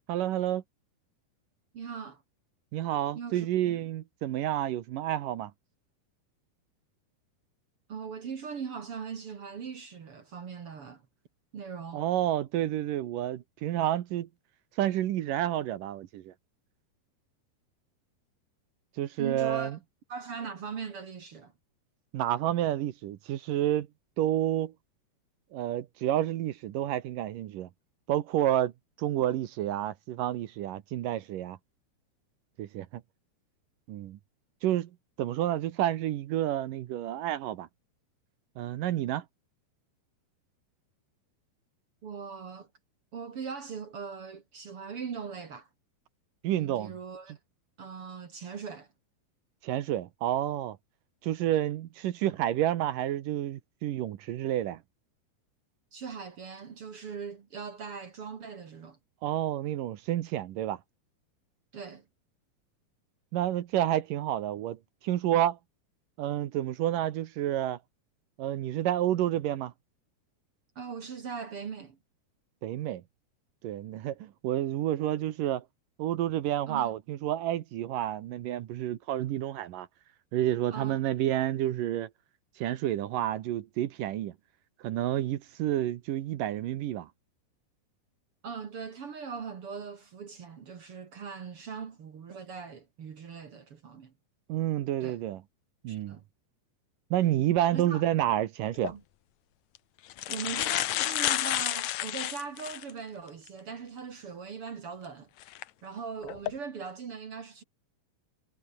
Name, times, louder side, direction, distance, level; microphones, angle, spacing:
voice 1, 0.1-0.6 2.7-5.5 11.9-14.3 14.8-16.3 19.0-19.8 22.1-23.9 24.2-24.7 25.5-27.7 28.1-28.7 29.0-31.6 32.6-33.0 33.9-34.2 34.6-34.9 35.2-37.7 38.6-39.2 46.4-46.9 49.6-50.8 51.2-54.8 59.2-60.8 63.3-65.6 66.2-67.8 68.4-69.7 72.6-73.0 73.6-75.6 76.0-79.9 80.3-82.1 82.6-84.3 84.8-87.1 94.5-95.4 95.8-96.2 97.1-98.9, right 12 dB, 65° right, 2.4 m, -29 dB
voice 2, 1.7-2.2 3.2-3.8 7.9-11.0 11.5-12.0 19.2-19.8 20.1-21.5 42.0-42.7 43.1-45.7 46.5-47.4 47.8-48.9 55.9-59.0 61.7-62.0 70.8-72.0 76.7-76.9 80.7-81.0 88.4-94.1 95.0-95.2 95.9-96.2 97.7-98.0 98.8-99.0 100.3-105.3 105.8-107.6, right 6 dB, 45° right, 2.0 m, -40 dB
sound 1, 98.7-98.9 99.7-99.8 100.1-102.9 103.5-103.6 105.4-105.6 106.2-106.5, left 14 dB, 85° left, 1.6 m, -30 dB
omnidirectional pair, 4.6 m